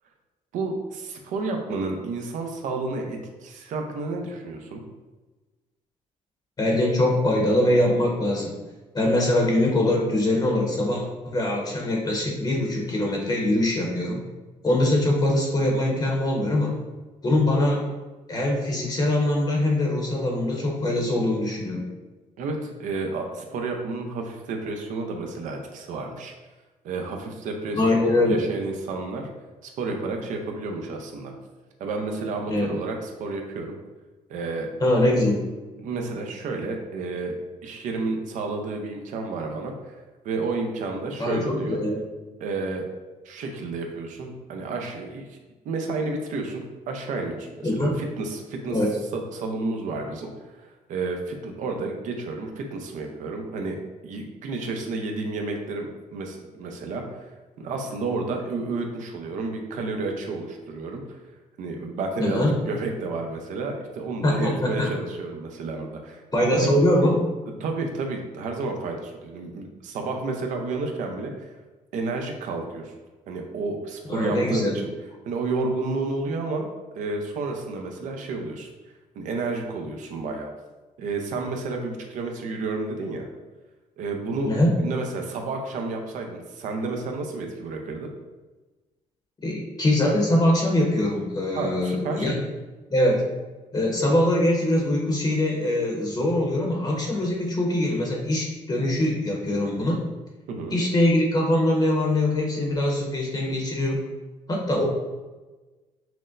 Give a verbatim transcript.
Bu spor yapmanın insan sağlığına etkisi hakkında ne düşünüyorsun? Bence çok faydalı ve yapmak lazım. Ben mesela günlük olarak düzenli olarak sabah ve akşam yaklaşık bir buçuk kilometre yürüyüş yapıyorum. Onun dışında çok fazla spor yapma imkanım olmuyor ama bunun bana hem fiziksel anlamda hem de ruhsal anlamda çok faydası olduğunu düşünüyorum. Evet, e, a- spor yapmanın hafif depresyona da mesela etkisi varmış. E, hafif Aynen depresyon öyle. yaşayan insanlar spor yaparak şey yapabiliyormuş aslında. Ya ben mesela amatör Evet. olarak spor yapıyorum. E, Ha, ne güzel. Mesela şöyle, e, iş yerimin sağladığı bir imkan var bana ve o imkan da Ha, şöyle çok oluyor. güzel. E, Şu şekilde yapıyorsun. Hani aşağı, mesaini bitiriyorsun, aşağı iniyorsun. Mesela Evet. fitness fitness Evet. sa- salonumuz var bizim. E, fitness, orada geçiyorum, fitness'ımı yapıyorum. Hani y- gün içerisinde yediğim yemeklerim mes- mesela aslında orada ö- öğütmüş oluyorum. Bir kalori açığı oluşturuyorum. Hani bende Aha. birazcık göbek de var mesela. İşte onu da eritmeye çalışıyorum mesela orada. Faydası oluyor mu? E, Tabii tabii, her zaman faydası oluyor. Yani sabah mesela uyanırken bile enerjik kalkıyorsun. Hani o spor Ha, ne yaptığın güzel. için. Hani o yorgunluğun oluyor ama e, sonrasında mesela şey oluyorsun. Hani enerjik oluyorsun bayağı. E, sen mesela bir buçuk kilometre yürüyorum dedin ya. E, bunu Aha. günde mesela sabah akşam yapsaydın sende mesela nasıl bir etki bırakırdı? E, Ki zaten sabah akşam yapıyorum. Ha, Ee, süper. ya, evet. Ee, sabahları gerçi biraz uyku şeyine e, zor oluyor ama akşam özellikle çok iyi geliyor. Mesela iş dönüşü yapıyorum bunu. Hı hı. İşle ilgili kafamda ne var ne yok hepsini birazcık peşten geçiriyorum. Hatta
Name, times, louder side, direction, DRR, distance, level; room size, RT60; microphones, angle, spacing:
voice 1, 0.5-4.8 22.4-26.3 26.8-27.8 28.2-29.3 29.6-31.3 31.8-33.7 34.3-34.7 35.8-37.3 37.6-39.9 40.2-41.8 42.4-42.9 43.2-45.4 45.6-48.8 49.3-50.3 50.6-57.0 57.6-61.2 61.6-66.7 67.6-71.5 71.9-72.9 73.3-74.9 75.3-76.7 76.9-78.7 79.2-80.5 81.0-83.3 84.0-84.5 84.8-88.1 91.5-92.3 100.5-100.8, right 3 dB, 75° right, 3 dB, 0.6 m, -31 dB
voice 2, 6.6-8.6 8.9-14.2 14.6-16.7 17.2-17.9 18.3-21.8 27.7-28.4 32.5-32.7 34.8-35.4 41.2-42.0 47.6-47.9 48.7-48.9 62.2-62.5 64.2-64.9 66.3-67.3 74.1-74.8 84.5-84.8 89.4-92.4 92.9-93.3 93.7-100.0 100.7-104.0 104.5-104.9, left 1 dB, 30° left, -1 dB, 0.8 m, -23 dB
5.9 x 2.1 x 2.5 m, 1.2 s
cardioid pair, 100°, 13 cm